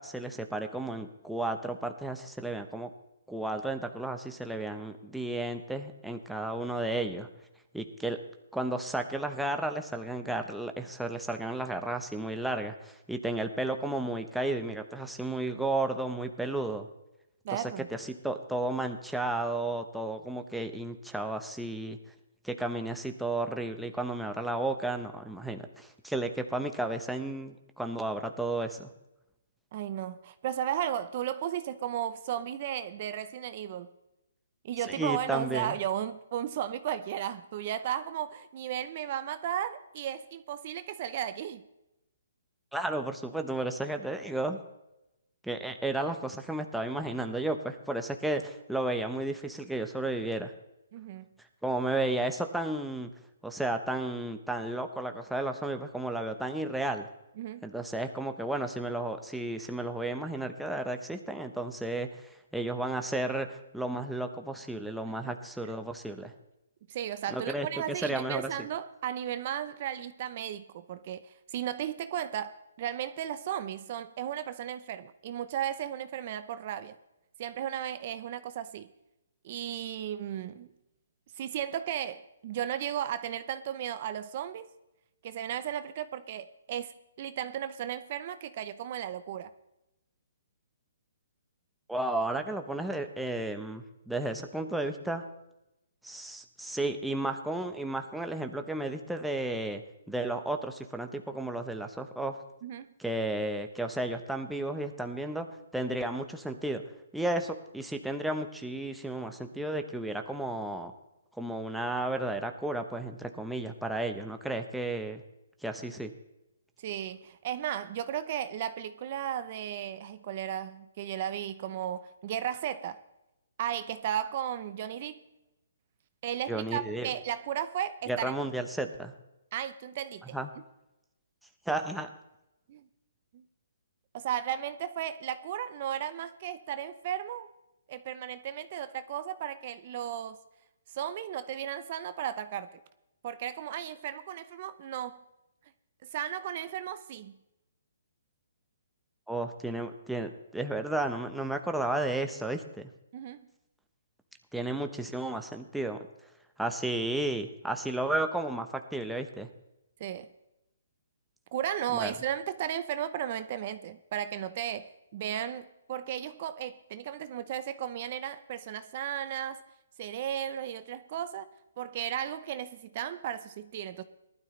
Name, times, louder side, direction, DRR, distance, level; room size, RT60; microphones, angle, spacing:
voice 1, 0.0-2.9 3.3-7.3 7.7-8.2 8.5-16.9 17.5-22.0 22.4-28.9 34.9-35.8 42.7-44.6 45.4-50.5 51.6-53.1 53.4-57.1 57.6-66.3 67.3-68.5 91.9-95.2 96.0-99.8 100.1-102.3 103.0-105.5 105.7-106.8 107.1-110.9 111.4-115.2 115.6-116.1 126.5-127.1 128.1-129.1 130.3-130.5 131.7-132.1 149.3-152.9 154.5-156.0 156.6-159.5 161.9-162.1, right 2 dB, ahead, 5 dB, 0.9 m, -33 dB
voice 2, 17.4-17.9 29.7-33.9 34.6-41.6 50.9-51.3 57.4-57.7 65.1-65.3 66.9-77.0 77.4-78.9 79.4-80.7 81.4-84.7 85.2-86.9 87.2-89.5 102.6-102.9 116.8-123.0 123.6-125.2 126.2-128.3 129.5-130.4 132.7-132.8 133.3-133.4 134.1-137.5 137.9-140.4 140.9-142.7 143.2-145.2 146.1-147.4 153.1-153.4 160.0-160.3 161.5-169.6 170.0-171.5 171.8-174.0, right 10 dB, 40° right, 12 dB, 0.7 m, -35 dB
18.5 x 12.5 x 3.3 m, 0.90 s
hypercardioid pair, 160°, 0 cm